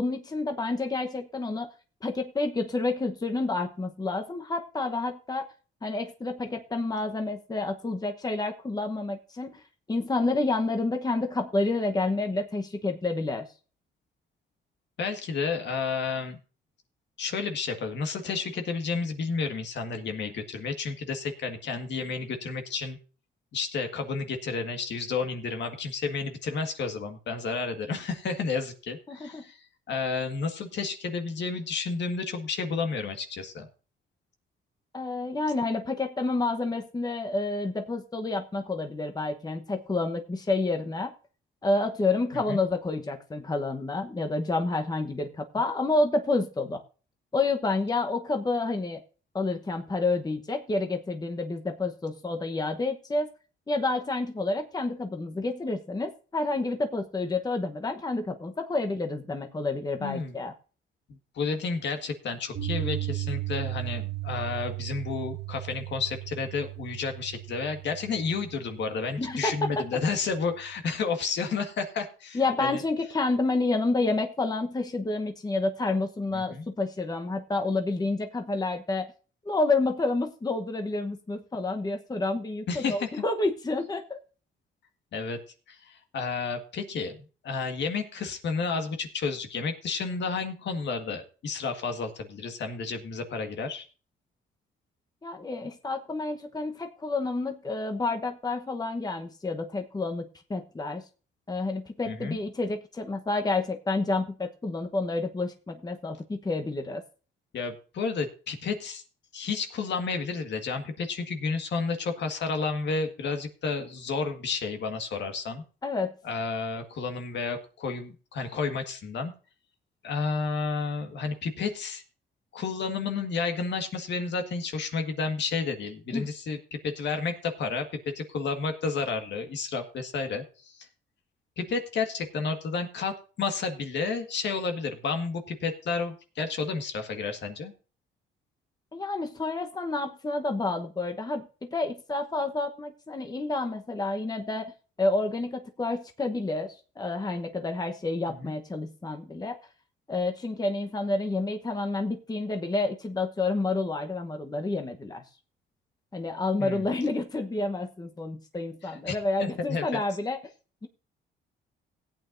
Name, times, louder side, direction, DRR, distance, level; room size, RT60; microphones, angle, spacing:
voice 1, 0.0-1.7 2.0-5.5 5.8-9.6 9.9-13.5 29.1-29.4 34.9-41.1 41.6-46.8 47.3-49.0 49.3-53.3 53.7-60.5 69.2-69.5 72.3-79.1 79.5-84.2 95.2-101.0 101.5-107.0 115.8-116.1 126.1-126.3 138.9-144.7 145.0-149.6 150.1-155.2 156.1-160.4, left 3 dB, 20° left, 5 dB, 1.0 m, -29 dB
voice 2, 15.0-16.4 17.2-23.0 23.5-29.6 29.9-33.7 42.3-42.6 60.0-60.3 61.4-72.8 76.3-76.7 82.7-83.2 85.1-85.4 85.7-93.9 102.1-102.4 107.5-109.0 109.3-115.6 116.2-119.3 120.0-122.0 122.5-130.8 131.6-137.7 148.3-148.5 156.6-156.9 158.8-160.0, left 4 dB, 65° left, 6 dB, 1.7 m, -31 dB
Piano, 62.5-70.6, right 17 dB, 60° right, 1.8 m, -36 dB
17.0 x 8.9 x 2.6 m, 0.36 s
cardioid pair, 90°, 20 cm